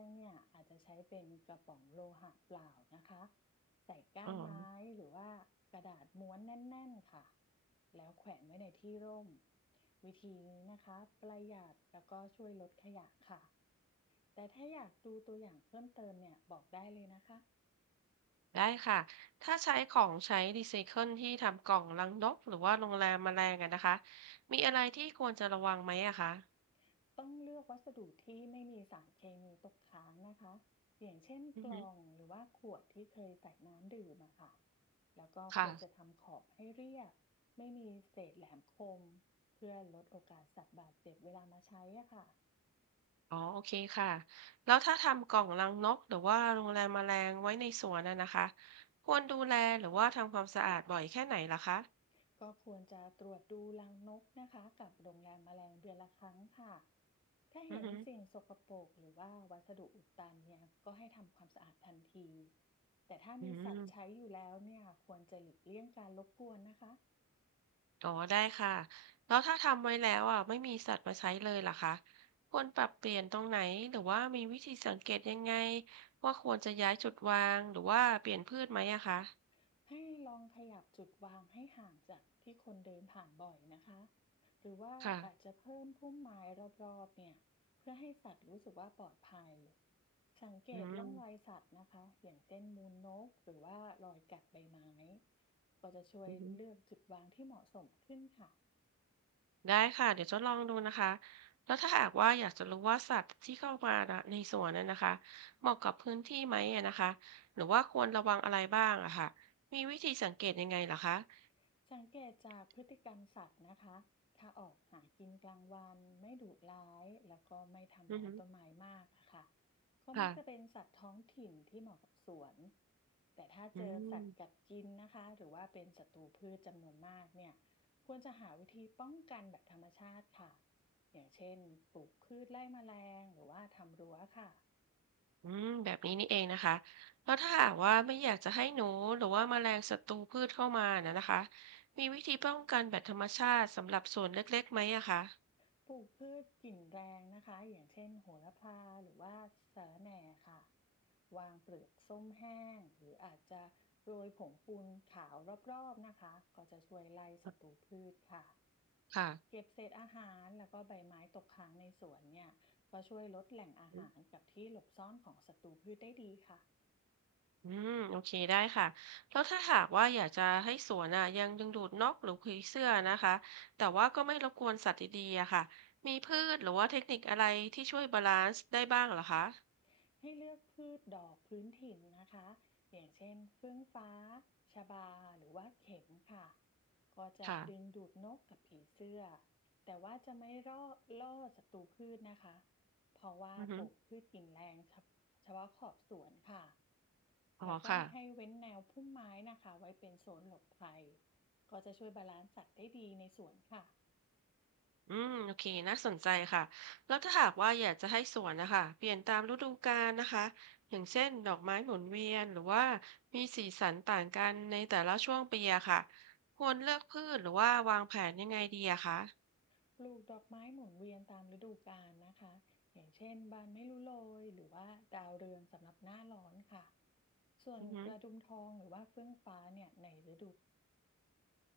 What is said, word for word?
เนี่ยอาจจะใช้เป็นกระป๋องโลหะเปล่านะคะใส่ก้าอ๋อนไม้หรือว่ากระดาษม้วนแน่นๆค่ะแล้วแขวนไว้ในที่ร่มวิธีนี้นะคะประหยัดแล้วก็ช่วยลดขยะค่ะแต่ถ้าอยากดูตัวอย่างเพิ่มเติมเนี่ยบอกได้เลยนะคะ ได้ค่ะถ้าใช้ของใช้รีไซเคิลที่ทำกล่องรังนกหรือว่าโรงแรมแมลงอะนะคะมีอะไรที่ควรจะระวังไหมอะคะต้องเลือกวัสดุที่ไม่มีสารเคมีตกค้างนะคะอย่างเช่นอือฮึกล่องหรือว่าขวดที่เคยใส่น้ำดื่มอะค่ะแล้วก็คค่ะวรจะทำขอบให้เรียบไม่มีเศษแหลมคมเพื่อลดโอกาสสัตว์บาดเจ็บเวลามาใช้อะค่ะ อ๋อโอเคค่ะแล้วถ้าทำกล่องรังนกหรือว่าโรงแรมแมลงไว้ในสวนอะนะคะควรดูแลหรือว่าทำความสะอาดบ่อยแค่ไหนล่ะคะก็ควรจะตรวจดูรังนกนะคะกับโรงแรมแมลงเดือนละครั้งค่ะถ้าเห็นอือฮึสิ่งสกปรกหรือว่าวัสดุอุดตันเนี่ยก็ให้ทำความสะอาดทันทีแต่ถ้าอืมีสัตว์ม ใช้อยู่แล้วเนี่ยควรจะหลีกเลี่ยงการรบกวนนะคะ อ๋อได้ค่ะแล้วถ้าทำไว้แล้วอ่ะไม่มีสัตว์มาใช้เลยล่ะคะควรปรับเปลี่ยนตรงไหนหรือว่ามีวิธีสังเกตยังไงว่าควรจะย้ายจุดวางหรือว่าเปลี่ยนพืชไหมอะคะให้ลองขยับจุดวางให้ห่างจากที่คนเดินผ่านบ่อยนะคะหรือว่าค่ะอาจจะเพิ่มพุ่มไม้รอบๆเนี่ยเพื่อให้สัตว์รู้สึกว่าปลอดภัยสังเกอืตร่องรอยมสัตว์นะคะอย่างเช่นมูลนกหรือว่ารอยกัดใบไม้ก็จะช่วยอืมเลือกจุดวางที่เหมาะสมขึ้นค่ะ ได้ค่ะเดี๋ยวจะลองดูนะคะแล้วถ้าหากว่าอยากจะรู้ว่าสัตว์ที่เข้ามานะในสวนนั้นนะคะเหมาะกับพื้นที่ไหมอะนะคะหรือว่าควรระวังอะไรบ้างอะค่ะมีวิธีสังเกตยังไงเหรอคะสังเกตจากพฤติกรรมสัตว์นะคะ ถ้าออกหากินกลางวันไม่ดุร้ายแล้วก็ไม่ทำลายอือฮึต้นไม้มากอะค่ะก็มัค่ะกจะเป็นสัตว์ท้องถิ่นที่เหมาะกับสวน แต่ถ้าอืเจอสัตว์กัม ดกินนะคะหรือว่าเป็นศัตรูพืชจำนวนมากเนี่ยควรจะหาวิธีป้องกันแบบธรรมชาติค่ะ อย่างเช่นปลูกพืชไล่แมลงหรือว่าทำรั้วค่ะ อืมแบบนี้นี่เองนะคะแล้วถ้าหากว่าไม่อยากจะให้หนูหรือว่าแมลงศัตรูพืชเข้ามานะนะคะมีวิธีป้องกันแบบธรรมชาติสำหรับสวนเล็กๆไหมอะคะปลูกพืชกลิ่นแรงนะคะอย่างเช่นโหระพาหรือว่าสะระแหน่ค่ะวางเปลือกส้มแห้งหรืออาจจะโรยผงปูนขาวรอบๆนะคะก็จะช่วยไล่ศัตรูพืชค่ะค่ะเก็บเศษอาหารแล้วก็ใบไม้ตกค้างในสวนเนี่ยก็ช่วยลดแหล่งอาอืมหารกับที่หลบซ่อนของศัตรูพืชได้ดีค่ะ อืมโอเคได้ค่ะแล้วถ้าหากว่าอยากจะให้สวนอะยังดึงดูดนกหรือผีเสื้อนะคะแต่ว่าก็ไม่รบกวนสัตว์ดีๆอะค่ะมีพืชหรือว่าเทคนิคอะไรที่ช่วยบาลานซ์ได้บ้างเหรอคะให้เลือกพืชดอกพื้นถิ่นนะคะอย่างเช่นเฟื่องฟ้าชบาหรือว่าเข็มค่ะก็จะค่ะดึงดูดนกกับผีเสื้อแต่ว่าจะไม่ล่อล่อศัตรูพืชนะคะเพราะว่าอือฮึปลูกพืชกินแรงเฉพเฉพาะขอบสวนค่ะอ๋อแล้วก็ค่ะ ให้เว้นแนวพุ่มไม้นะคะไว้เป็นโซนหลบภัยก็จะช่วยบาลานซ์สัตว์ได้ดีในสวนค่ะ อืมโอเคน่าสนใจค่ะแล้วถ้าหากว่าอยากจะให้สวนนะคะเปลี่ยนตามฤดูกาลนะคะอย่างเช่นดอกไม้หมุนเวียนหรือว่ามีสีสันต่างกันในแต่ละช่วงปีอะค่ะควรเลือกพืชหรือว่าวางแผนยังไงดีอะคะปลูกดอกไม้หมุนเวียนตามฤดูกาลนะคะ อย่างเช่นบานไม่รู้โรยหรือว่าดาวเรืองสำหรับหน้าร้อนค่ะ ส่วนอือฮึกระดุมทองหรือว่าเฟื่องฟ้าเนี่ยในฤดู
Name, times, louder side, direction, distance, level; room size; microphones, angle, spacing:
voice 1, 0.0-3.3 3.9-5.4 5.7-7.3 7.9-9.4 9.8-13.5 14.4-17.4 26.8-30.6 31.0-34.6 35.2-37.1 37.6-39.2 39.6-42.3 52.1-56.8 57.5-58.4 58.7-62.5 63.1-67.0 79.9-84.1 84.4-87.4 87.8-89.7 90.4-95.2 95.8-98.5 111.9-114.0 114.4-119.5 120.1-122.0 122.3-122.7 123.4-127.6 128.1-130.6 131.1-134.6 145.9-149.5 149.7-150.7 151.3-158.5 159.5-166.6 179.9-182.6 182.9-184.4 184.7-186.6 187.2-188.4 188.7-189.4 189.9-192.6 193.1-195.0 195.4-196.7 197.6-201.2 201.7-203.9 220.0-226.9 227.6-230.5, left 2 dB, 25° left, 0.8 m, -55 dB
voice 2, 4.3-4.6 18.5-26.4 31.6-31.8 35.5-35.8 43.3-51.9 57.7-58.0 63.4-63.9 68.0-72.0 72.5-79.3 85.0-85.3 90.7-91.2 96.3-96.6 99.6-109.3 109.7-111.4 118.1-118.4 120.2-120.4 123.8-124.3 135.4-145.3 159.1-159.4 163.9-164.0 167.6-179.6 187.4-187.7 193.6-193.9 197.6-198.1 205.1-216.3 216.6-219.3 227.8-228.1, right 11 dB, 85° right, 0.3 m, -35 dB
7.5 x 6.4 x 3.6 m
head